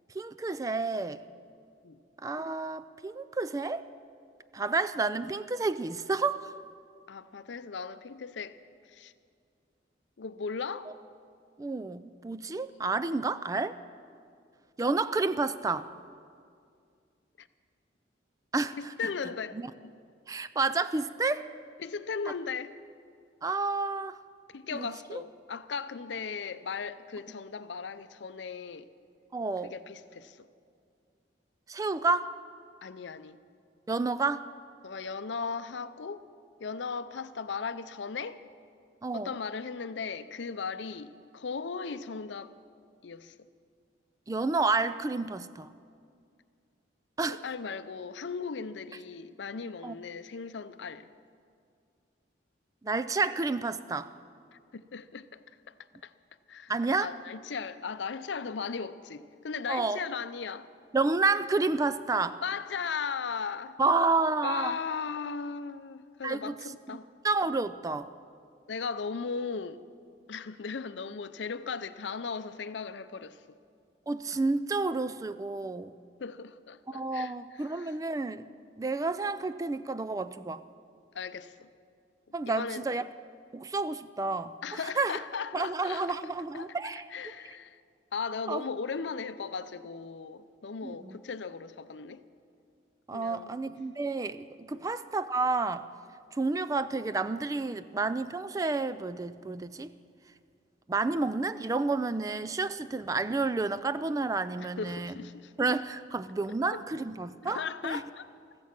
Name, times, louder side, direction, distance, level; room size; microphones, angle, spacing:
voice 1, 0.1-1.2 2.2-3.9 4.5-6.5 11.6-13.8 14.8-15.9 18.5-18.8 20.3-21.5 23.4-24.2 24.7-25.2 29.3-29.7 31.7-32.4 33.9-34.5 39.0-39.3 44.3-45.7 47.2-47.4 49.8-50.0 52.8-54.1 56.7-57.1 59.7-60.0 60.9-62.4 63.8-64.8 66.2-66.6 67.2-68.1 74.1-75.9 76.9-78.5 78.8-80.6 82.3-83.1 83.5-84.5 85.0-85.2 85.5-87.1 88.5-88.6 90.8-91.2 93.1-95.9 96.3-99.9 100.9-105.2 105.6-108.0, right 3 dB, 20° right, 0.3 m, -30 dB
voice 2, 7.1-8.6 8.8-9.1 10.2-10.9 17.4-17.5 18.8-19.9 21.8-22.7 24.5-28.9 29.6-30.5 32.8-33.4 34.8-36.3 36.6-38.4 39.1-42.5 43.0-43.3 47.3-51.1 54.5-55.8 56.0-56.1 56.5-56.7 57.0-60.7 62.4-63.8 64.4-67.1 68.7-69.8 70.3-73.6 76.2-77.9 81.1-81.7 82.5-83.0 84.6-87.8 88.1-92.2 93.1-93.5 94.7-94.9 104.6-105.5 106.7-106.8 107.4-108.3, left 5 dB, 75° left, 0.5 m, -37 dB
15.0 x 14.5 x 5.9 m
head